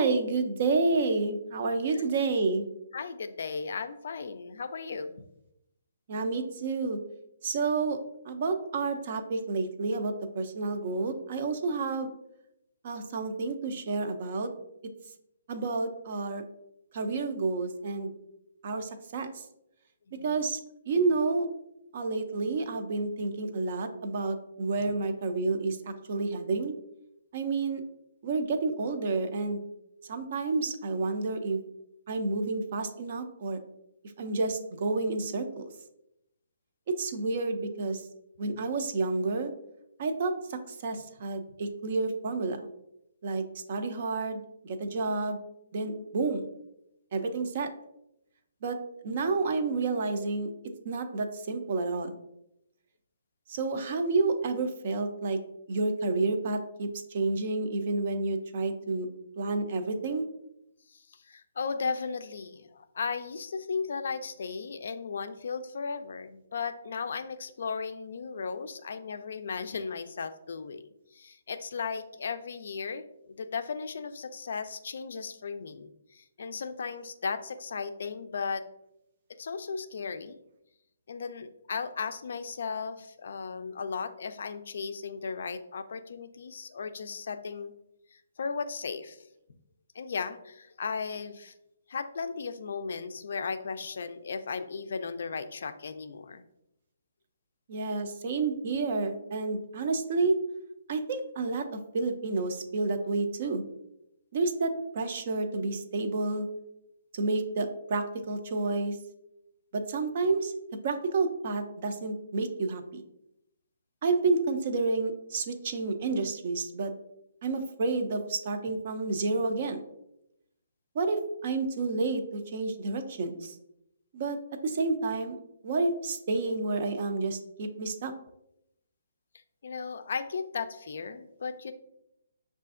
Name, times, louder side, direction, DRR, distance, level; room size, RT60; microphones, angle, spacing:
voice 1, 0.0-2.7 6.1-7.0 7.4-8.0 8.3-12.1 12.8-14.5 15.5-16.4 16.9-18.1 18.6-19.5 20.2-20.6 20.9-21.5 21.9-26.7 27.3-27.8 28.2-29.6 30.1-31.6 32.1-33.6 34.2-35.7 36.9-38.1 38.4-39.5 40.0-42.6 43.2-45.4 45.7-46.4 47.1-47.7 48.6-48.8 49.0-50.5 50.8-52.1 53.5-55.4 55.7-59.1 59.4-60.3 97.7-100.4 100.9-101.7 101.9-103.6 104.3-106.5 107.1-109.0 109.7-110.5 110.8-113.0 114.0-116.9 117.4-119.8 121.0-123.5 124.1-124.4 124.6-125.4 125.6-128.1, right 3 dB, 45° right, 7 dB, 0.4 m, -30 dB
voice 2, 2.9-5.1 20.1-20.3 60.9-61.0 61.3-78.6 79.3-80.4 81.1-87.7 88.4-89.2 90.0-91.5 91.9-96.4 129.6-131.7, left 5 dB, 65° left, 10 dB, 0.3 m, -36 dB
5.7 x 2.4 x 2.4 m, 0.81 s
hypercardioid pair, 165°, 0 cm